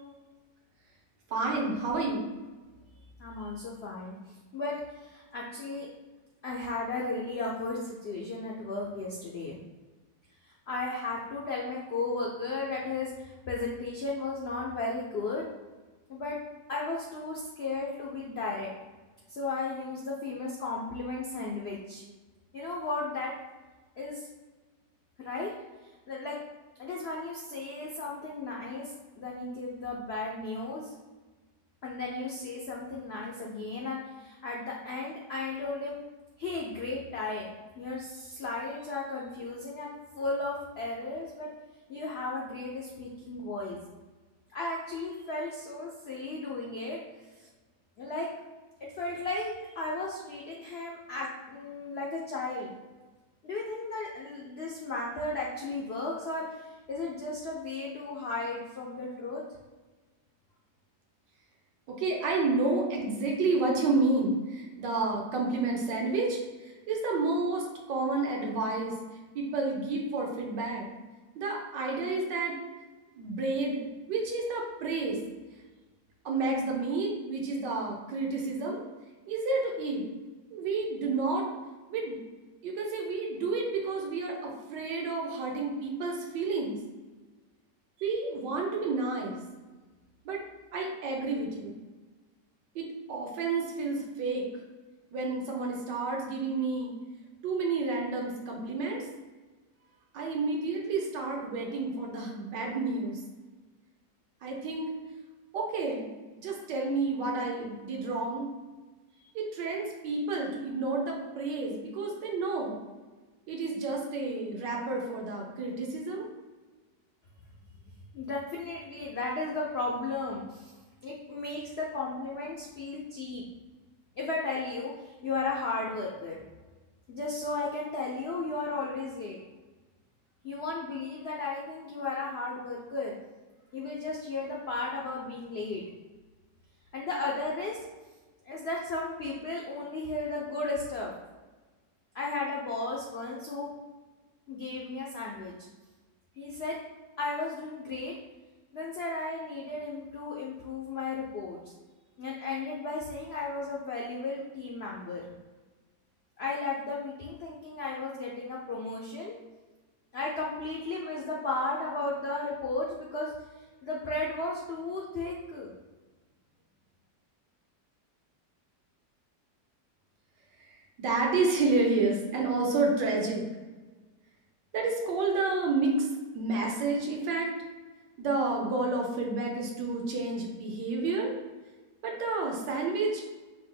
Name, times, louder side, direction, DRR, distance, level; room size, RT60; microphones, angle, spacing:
voice 1, 1.3-2.2 61.9-68.9 69.3-70.9 71.3-72.6 73.2-73.8 74.1-75.2 76.2-78.8 79.3-80.1 80.5-81.5 81.9-82.2 82.6-86.8 88.0-89.4 90.2-90.4 90.7-91.7 92.7-94.4 95.1-96.9 97.4-99.1 100.1-103.2 104.4-104.9 105.5-106.1 106.4-108.5 109.3-112.8 113.5-116.3 170.6-170.7 171.0-173.4 174.7-176.1 176.3-177.5 178.2-181.3 182.0-183.2, right 3 dB, 90° right, -1 dB, 1.6 m, -30 dB
voice 2, 3.2-5.9 6.4-9.6 10.4-15.5 16.1-16.4 16.7-18.7 19.3-22.0 22.5-23.3 24.0-24.3 25.2-25.5 26.1-26.4 26.8-30.9 31.8-36.0 36.4-41.5 41.9-43.8 44.5-47.0 47.4-47.5 48.0-48.3 48.8-52.7 53.4-59.4 118.1-120.7 121.0-123.4 124.2-126.4 127.1-129.4 130.4-133.1 133.7-135.8 136.9-137.8 138.4-141.1 142.1-143.7 144.5-145.5 146.3-146.8 147.2-148.1 148.7-151.7 152.2-155.3 156.4-159.4 160.1-163.3 163.8-165.7, left 3 dB, 90° left, -2 dB, 0.5 m, -35 dB
5.4 x 2.1 x 3.8 m, 1.3 s
omnidirectional pair, 1.8 m